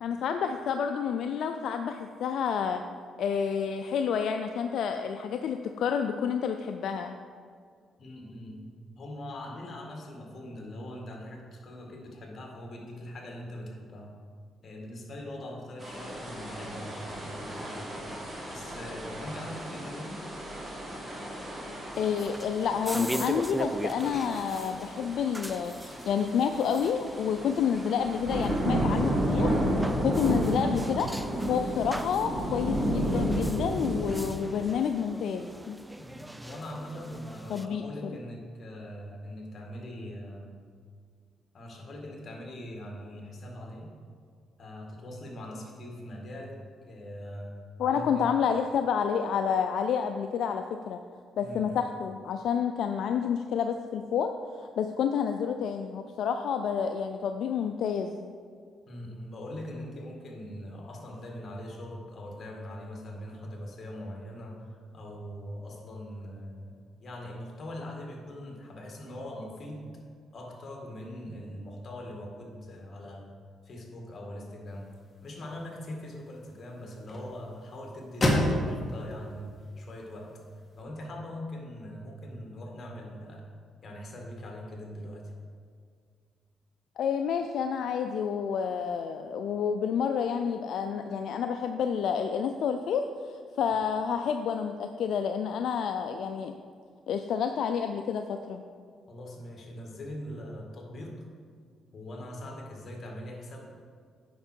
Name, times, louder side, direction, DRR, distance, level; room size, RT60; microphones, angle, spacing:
voice 1, 0.0-2.8 3.2-7.1 22.0-29.5 30.0-31.1 31.5-35.8 37.5-38.1 47.8-51.0 51.4-54.3 54.6-58.3 87.0-96.6 97.1-98.6, left 7 dB, 70° left, 6 dB, 0.4 m, -29 dB
voice 2, 8.0-8.7 9.0-14.2 14.6-18.1 18.5-20.2 35.9-40.6 41.5-43.9 44.6-47.6 47.9-48.3 51.4-51.8 58.9-69.9 70.3-73.3 73.6-74.9 75.2-80.4 80.7-83.4 83.8-85.3 99.1-101.3 101.9-103.7, left 1 dB, 45° left, 0 dB, 2.0 m, -42 dB
sound 1, 15.8-34.3, right 1 dB, 25° right, 2.5 m, -32 dB
sound 2, 21.9-37.7, right 1 dB, 5° right, 0.4 m, -40 dB
sound 3, 74.7-80.8, left 1 dB, 20° left, 1.5 m, -33 dB
9.2 x 6.0 x 4.5 m, 2.1 s
cardioid pair, 90°, 0 cm